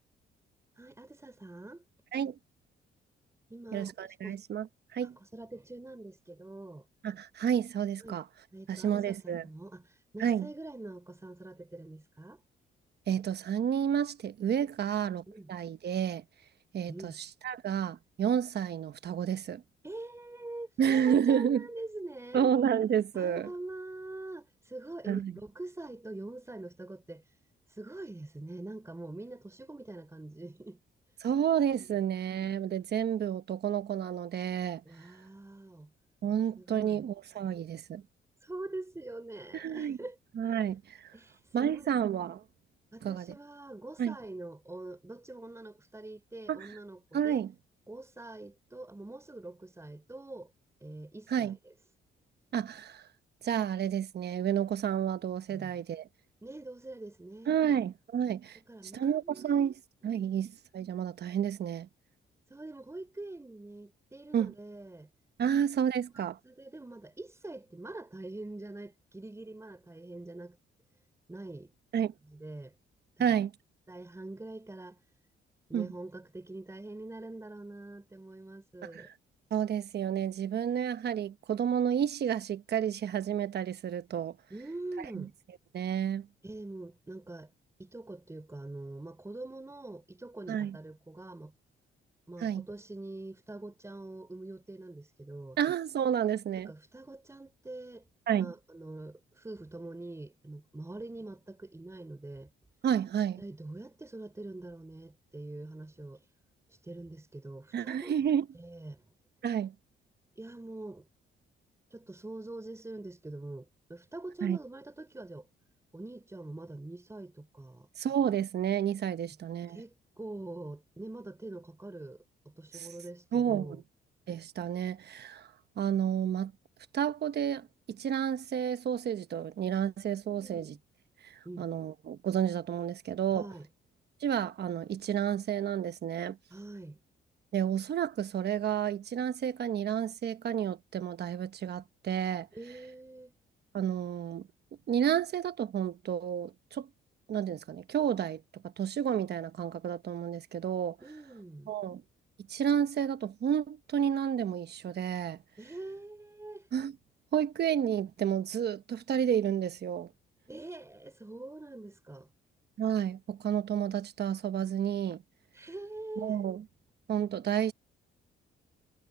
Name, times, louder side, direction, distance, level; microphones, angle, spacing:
voice 1, 0.8-1.8 3.5-4.4 5.0-6.9 8.0-8.2 8.5-12.4 14.8-15.5 16.9-17.2 19.8-22.5 23.1-27.4 27.7-30.8 31.8-31.9 34.9-35.9 36.6-37.1 38.4-40.2 40.4-40.8 41.1-42.0 42.9-47.5 47.9-50.5 50.8-51.7 55.5-55.8 56.4-57.8 58.6-59.7 60.0-60.3 62.5-65.1 65.5-65.6 66.1-70.6 71.3-71.7 72.3-72.7 73.2-73.3 73.9-75.0 75.7-79.1 84.5-85.3 86.4-87.5 87.8-91.5 92.3-95.6 96.5-98.1 98.4-102.5 103.4-106.2 106.7-108.2 108.5-109.0 110.4-111.1 111.9-115.5 115.9-117.9 119.7-123.8 130.3-130.8 131.5-131.7 133.3-133.7 136.5-137.0 142.5-143.4 151.0-151.7 155.6-156.7 160.5-162.3 165.5-166.4, right 2 dB, 15° right, 5.2 m, -44 dB
voice 2, 3.7-4.7 4.9-5.2 7.0-8.2 8.7-9.4 10.2-10.5 13.1-15.2 15.5-16.2 16.7-19.6 20.8-21.7 22.3-23.5 25.1-25.3 31.2-34.8 36.2-38.0 39.5-40.0 40.4-41.1 41.5-42.4 43.0-43.3 44.0-44.1 46.5-46.8 47.1-47.5 51.3-51.5 52.5-53.0 53.4-56.1 57.5-58.6 58.9-61.9 64.3-64.5 65.4-66.4 71.9-72.1 73.2-73.5 75.7-75.9 78.8-79.1 79.5-84.4 85.1-85.3 85.7-86.3 90.5-90.8 92.4-92.6 95.6-96.7 98.3-98.5 102.8-103.4 107.7-108.5 109.4-109.7 114.4-114.6 118.0-119.8 122.7-122.9 123.3-123.8 124.3-125.5 125.8-126.5 126.9-130.7 131.2-133.5 134.2-136.4 137.5-142.5 143.7-144.5 144.9-146.9 147.3-151.0 151.7-152.0 152.5-155.4 156.7-156.9 157.3-160.1 162.8-165.2 166.2-166.6 167.1-167.7, right 9 dB, 55° right, 1.0 m, -30 dB
cardioid pair, 90°, 20 cm